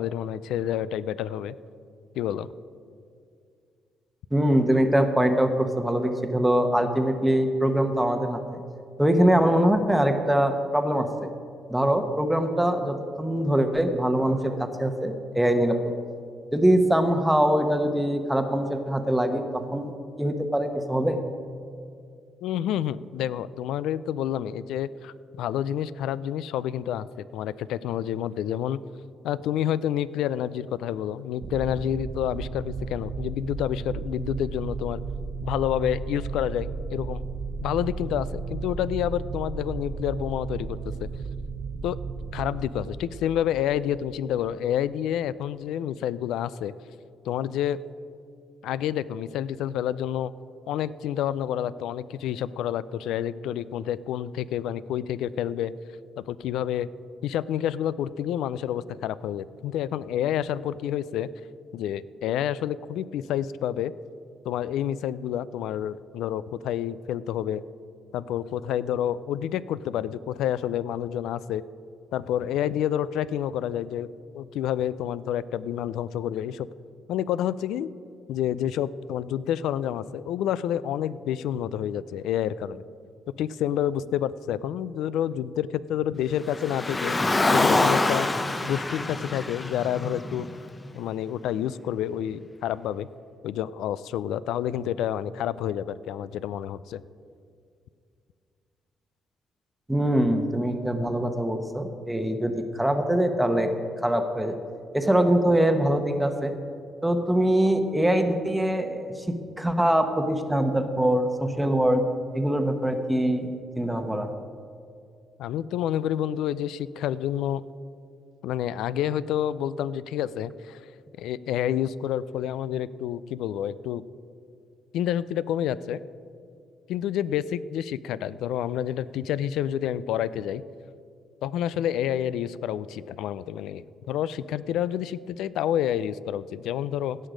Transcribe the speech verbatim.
আমাদের মনে হচ্ছে যে ওটাই বেটার হবে, কি বলো? হুম, তুমি একটা পয়েন্ট আউট করছো ভালো দিক, সেটা হলো আলটিমেটলি প্রোগ্রাম তো আমাদের হাতে। তো এখানে আমার মনে হয় আরেকটা প্রবলেম আছে। ধরো প্রোগ্রামটা যতক্ষণ ধরে ভালো মানুষের কাছে আছে এআই নিরাপদ, যদি সামহাও এটা যদি খারাপ মানুষের হাতে লাগে তখন কি হইতে পারে, কিছু হবে? হম হম হম দেখো, তোমার তো বললাম এই যে ভালো জিনিস খারাপ জিনিস সবই কিন্তু আছে তোমার একটা টেকনোলজির মধ্যে। যেমন আহ, তুমি হয়তো নিউক্লিয়ার এনার্জির কথাই বলো, নিউক্লিয়ার এনার্জি তো আবিষ্কার হয়েছে কেন? যে বিদ্যুৎ আবিষ্কার, বিদ্যুতের জন্য তোমার ভালোভাবে ইউজ করা যায় এরকম ভালো দিক কিন্তু আছে। কিন্তু ওটা দিয়ে আবার তোমার দেখো নিউক্লিয়ার বোমাও তৈরি করতেছে, তো খারাপ দিকও আছে। ঠিক সেম ভাবে এআই দিয়ে তুমি চিন্তা করো, এআই দিয়ে এখন যে মিসাইল গুলো আছে তোমার, যে আগে দেখো মিসাইল টিসাইল ফেলার জন্য অনেক চিন্তা ভাবনা করা লাগতো, অনেক কিছু হিসাব করা লাগতো, ট্রাজেক্টরি কোন থেকে কোন থেকে মানে কই থেকে ফেলবে, তারপর কিভাবে, হিসাব নিকাশ গুলো করতে গিয়ে মানুষের অবস্থা খারাপ হয়ে যায়। কিন্তু এখন এআই আসার পর কি হয়েছে, যে এআই আসলে খুবই প্রিসাইজড ভাবে তোমার এই মিসাইল গুলা তোমার ধরো কোথায় ফেলতে হবে, তারপর কোথায় ধরো ও ডিটেক্ট করতে পারে যে কোথায় আসলে মানুষজন আছে। তারপর এআই দিয়ে ধরো ট্র্যাকিংও করা যায় যে ও কিভাবে তোমার ধরো একটা বিমান ধ্বংস করবে এইসব। মানে কথা হচ্ছে কি, যে যেসব তোমার যুদ্ধের সরঞ্জাম আছে ওগুলো আসলে অনেক বেশি উন্নত হয়ে যাচ্ছে এআই এর কারণে। তো ঠিক সেম ভাবে বুঝতে পারতেছে এখন ধরো যুদ্ধের ক্ষেত্রে ধরো দেশের কাছে না থেকে যদি কোনো একটা গোষ্ঠীর কাছে থাকে যারা ধরো একটু মানে ওটা ইউজ করবে ওই খারাপভাবে ওই যে অস্ত্রগুলো, তাহলে কিন্তু এটা মানে খারাপ হয়ে যাবে আর কি, আমার যেটা মনে হচ্ছে। হুম, তুমি একটা ভালো কথা বলছো। এই যদি খারাপ হতে যায় তাহলে খারাপ হয়ে যায়। এছাড়াও কিন্তু এর ভালো দিক আছে। তো তুমি এআই দিয়ে শিক্ষা প্রতিষ্ঠান, তারপর সোশ্যাল ওয়ার্ক, এগুলোর ব্যাপারে কি চিন্তা ভাবনা রাখো? আমি তো মনে করি বন্ধু এই যে শিক্ষার জন্য মানে আগে হয়তো বলতাম যে ঠিক আছে এআই ইউজ করার ফলে আমাদের একটু কি বলবো একটু চিন্তা শক্তিটা কমে যাচ্ছে, কিন্তু যে বেসিক যে শিক্ষাটা ধরো আমরা যেটা টিচার হিসেবে যদি আমি পড়াইতে যাই তখন আসলে এআই এর ইউজ করা উচিত আমার মতে। মানে ধরো শিক্ষার্থীরাও যদি শিখতে চায় তাও এআই ইউজ করা উচিত। যেমন ধরো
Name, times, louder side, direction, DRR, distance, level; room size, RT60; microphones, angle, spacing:
voice 1, 0.0-1.6 2.2-2.5 22.4-27.1 27.3-28.8 29.2-35.0 35.4-37.2 37.6-41.1 41.8-42.0 42.3-46.7 47.3-47.8 48.6-50.3 50.7-55.7 56.2-56.9 57.2-61.3 61.7-63.9 64.5-67.6 68.1-71.6 72.1-74.1 74.3-76.7 77.1-77.9 78.3-82.8 83.4-87.2 87.5-88.3 88.6-90.5 90.9-93.1 93.4-97.0 115.4-117.6 118.4-120.8 121.2-124.0 124.9-126.0 126.9-130.6 131.4-137.2, left 10 dB, 85° left, 18 dB, 0.3 m, -29 dB
voice 2, 4.3-8.6 9.0-11.3 11.7-15.9 16.5-19.9 20.2-21.2 99.9-103.7 104.0-104.6 104.9-106.5 107.0-109.1 109.6-112.0 112.3-114.3, right 1 dB, 5° right, 6 dB, 0.9 m, -23 dB
sound 1, 31.4-44.4, right 5 dB, 45° right, 0.6 m, -34 dB
Car, 86.5-90.9, left 2 dB, 25° left, 0.6 m, -25 dB
16.5 x 6.4 x 5.0 m, 2.3 s
cardioid pair, 90°, 0 cm